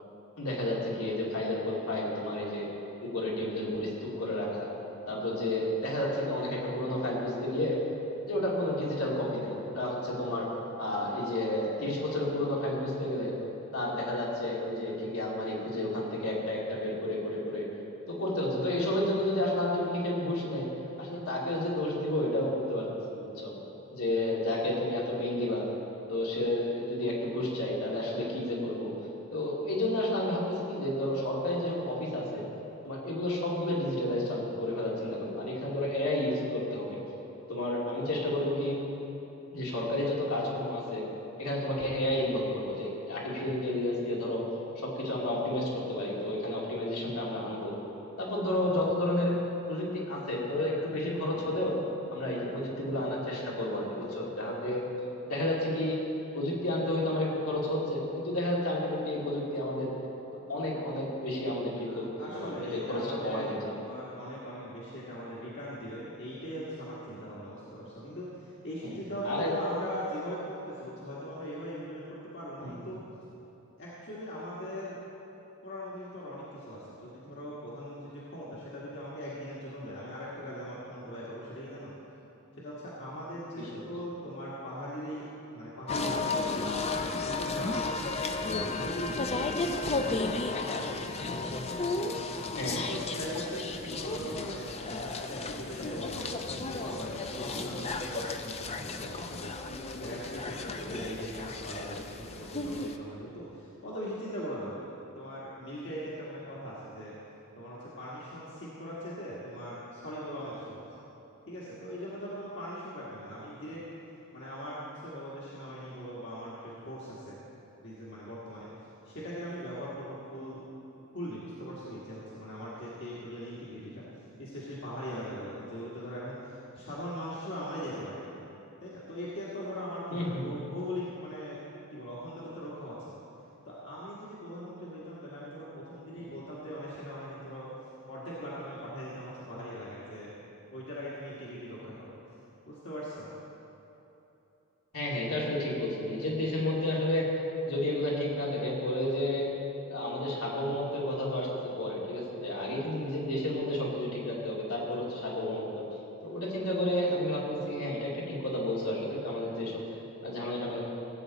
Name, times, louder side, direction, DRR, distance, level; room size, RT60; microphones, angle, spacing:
voice 1, 0.4-2.7 3.0-4.7 5.1-7.8 8.3-10.5 10.8-13.3 13.7-17.7 18.1-20.7 21.0-23.5 23.9-25.6 26.1-28.9 29.3-32.4 32.8-37.0 37.5-38.8 39.5-41.0 41.4-44.4 44.8-47.7 48.2-49.3 49.7-51.7 52.1-54.8 55.3-56.0 56.3-59.9 60.5-63.7 68.8-69.0 69.2-69.5 72.6-72.8 92.6-92.9 130.1-130.4 144.9-147.3 147.6-149.5 149.9-151.5 151.8-155.8 156.2-159.8 160.2-160.8, left 1 dB, 85° left, -4 dB, 2.7 m, -31 dB
voice 2, 61.9-73.0 73.8-75.0 75.6-81.9 82.6-85.3 85.5-86.8 87.2-88.1 88.5-90.3 90.6-91.1 91.9-92.2 92.7-104.8 105.1-107.1 107.5-110.8 111.5-113.8 114.3-117.4 117.8-118.7 119.0-120.6 121.1-124.0 124.4-128.3 128.8-131.6 131.9-133.2 133.6-137.7 138.1-140.3 140.7-142.1 142.6-143.3, equal, 55° left, -8 dB, 1.7 m, -40 dB
sound 1, 85.9-103.0, left 3 dB, 30° left, 0.5 m, -34 dB
17.0 x 8.7 x 4.1 m, 3.0 s
head